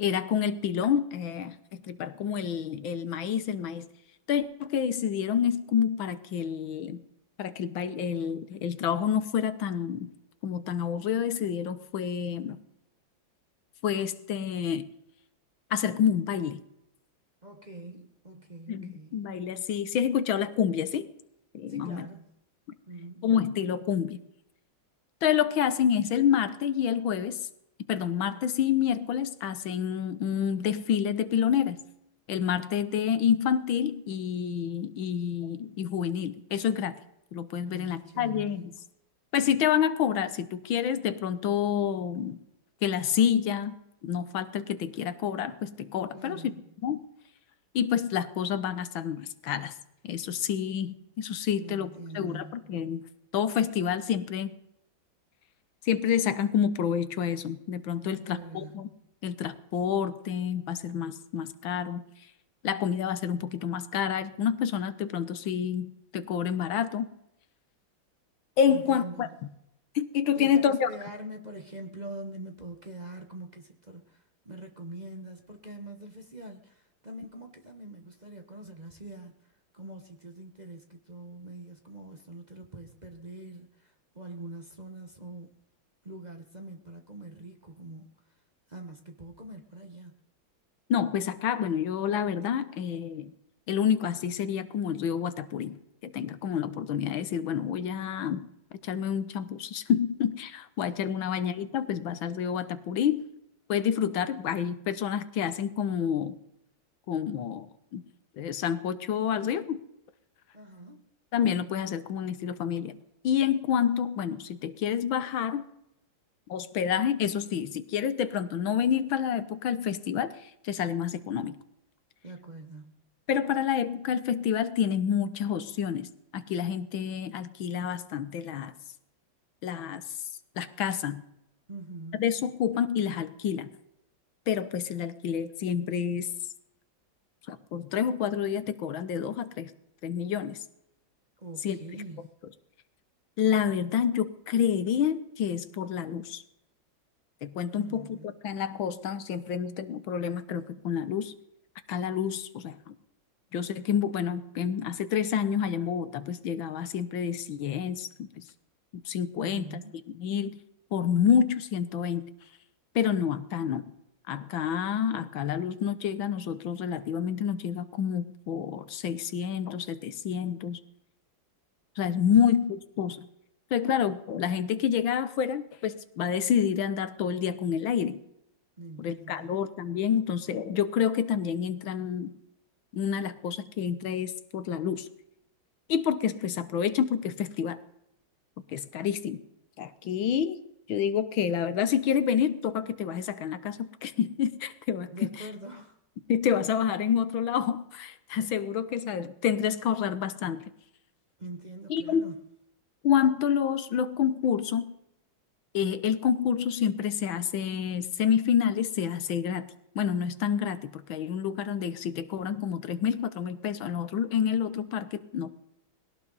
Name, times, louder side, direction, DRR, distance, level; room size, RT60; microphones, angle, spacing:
voice 1, 0.0-3.9 4.3-7.0 7.4-10.1 10.4-12.6 13.8-14.8 15.7-16.6 18.7-21.1 21.5-22.1 23.2-24.2 25.2-27.4 27.9-31.8 32.3-37.0 37.3-38.7 39.3-42.4 42.8-46.5 46.8-47.0 47.7-49.7 50.0-53.0 53.3-54.5 55.8-58.9 59.2-62.0 62.6-67.1 68.6-69.3 69.9-70.9 90.9-93.3 93.7-95.8 96.0-98.4 98.8-103.2 103.7-106.4 107.1-108.0 108.4-109.8 111.3-113.0 113.2-115.6 116.5-121.5 123.3-128.7 129.6-130.0 130.6-131.2 132.2-133.7 134.5-136.3 137.5-139.7 140.0-140.6 141.6-141.8 143.4-146.4 147.4-151.3 151.9-152.9 153.5-158.5 158.9-159.8 160.2-160.6 160.9-162.3 162.9-163.9 164.3-170.8 172.0-173.3 173.7-178.2 179.0-182.3 182.9-185.1 185.9-187.8 188.7-189.4 189.8-190.6 190.9-195.5 196.3-200.6 201.9-202.3 203.0-204.9 205.7-209.7 209.9-215.5, left 8 dB, 80° left, 13 dB, 1.7 m, -28 dB
voice 2, 17.4-19.2 21.7-22.3 22.9-23.3 37.7-38.8 46.1-46.5 51.6-52.7 58.0-58.8 68.7-69.3 70.4-85.5 86.0-88.1 88.7-90.2 101.1-101.5 110.5-111.1 122.2-122.9 131.7-132.3 141.4-142.3 147.7-148.3 159.4-160.0 172.3-172.4 178.8-179.5 195.1-196.0 201.4-202.4, right 2 dB, 25° right, 3 dB, 1.2 m, -44 dB
20.5 x 17.0 x 4.1 m, 0.82 s
omnidirectional pair, 2.2 m